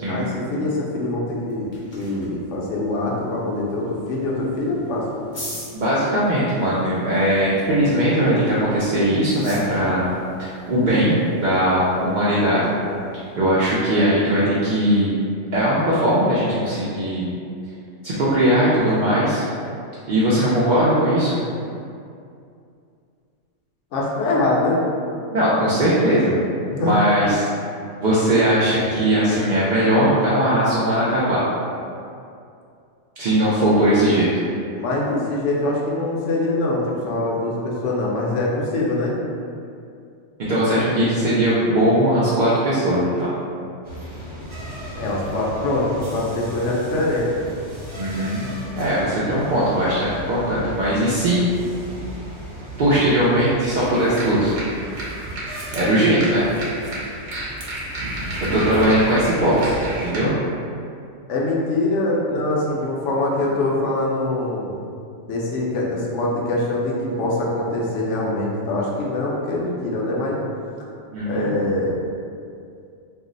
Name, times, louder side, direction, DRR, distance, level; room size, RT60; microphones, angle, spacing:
voice 1, 0.1-1.7 1.9-5.0 23.9-24.8 26.7-27.0 34.7-39.2 45.0-47.3 61.3-64.8 65.2-70.4 71.3-71.9, left 2 dB, 70° left, -4 dB, 0.9 m, -23 dB
sound 1, 1.3-13.8, left 1 dB, 30° left, 0.5 m, -44 dB
voice 2, 5.7-10.1 10.4-12.7 13.1-15.2 15.5-17.3 18.0-19.4 20.1-21.4 25.3-26.4 26.8-27.5 28.0-31.4 33.2-34.3 40.5-43.3 48.0-48.5 48.8-51.4 52.8-54.5 55.7-56.5 58.5-60.3 71.1-71.5, right 1 dB, 75° right, -9 dB, 0.4 m, -19 dB
sound 2, 43.8-60.1, right 1 dB, 25° right, 0.8 m, -37 dB
sound 3, 53.8-60.2, right 1 dB, 60° right, 0.8 m, -32 dB
2.6 x 2.0 x 3.7 m, 2.5 s
omnidirectional pair, 1.3 m